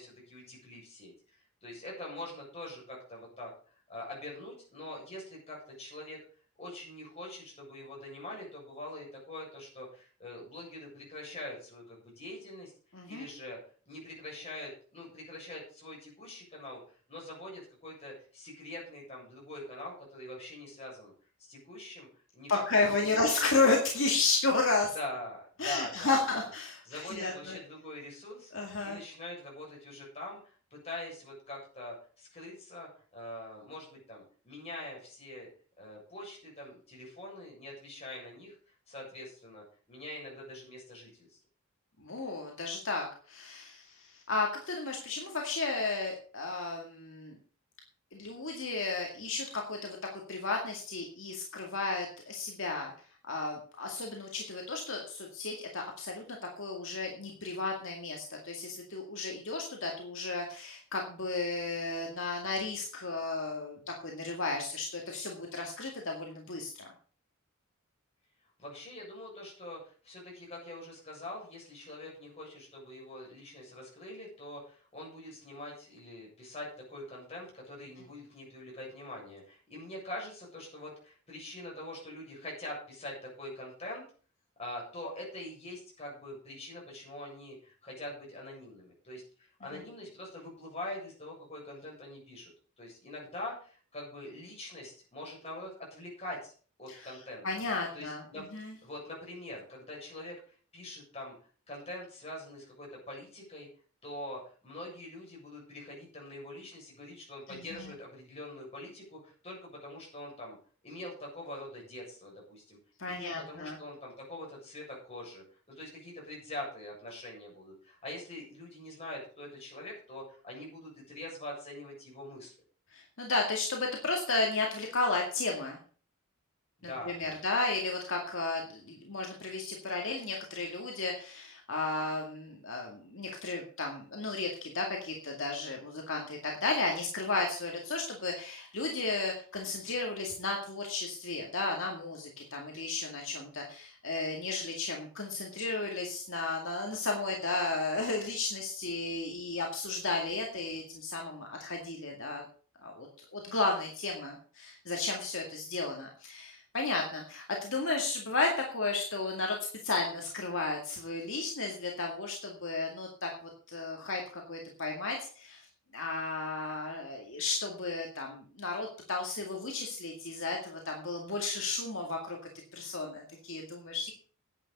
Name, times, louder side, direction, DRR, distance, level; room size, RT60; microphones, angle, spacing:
voice 1, 0.0-3.5 3.9-6.2 6.6-12.7 13.1-13.6 13.9-21.1 21.4-22.1 22.3-23.5 24.9-26.5 26.9-35.5 35.8-38.6 38.9-41.4 68.6-84.0 84.6-92.5 92.8-96.5 96.8-97.6 97.9-98.5 98.8-101.3 101.7-103.7 104.0-110.6 110.8-112.8 113.0-122.5 126.8-127.4, left 1 dB, 30° left, -3 dB, 7.5 m, -44 dB
voice 2, 12.9-13.3 22.5-24.9 25.6-27.6 28.5-29.0 42.0-47.4 48.1-52.9 53.3-66.9 89.7-89.8 96.9-97.1 97.4-98.2 98.5-98.7 107.5-107.9 113.0-113.8 122.9-125.8 127.1-152.4 152.8-153.1 153.3-159.6 159.8-165.7 165.9-172.4 172.7-174.1, left 3 dB, 60° left, 1 dB, 2.2 m, -33 dB
11.0 x 8.5 x 6.7 m, 0.41 s
head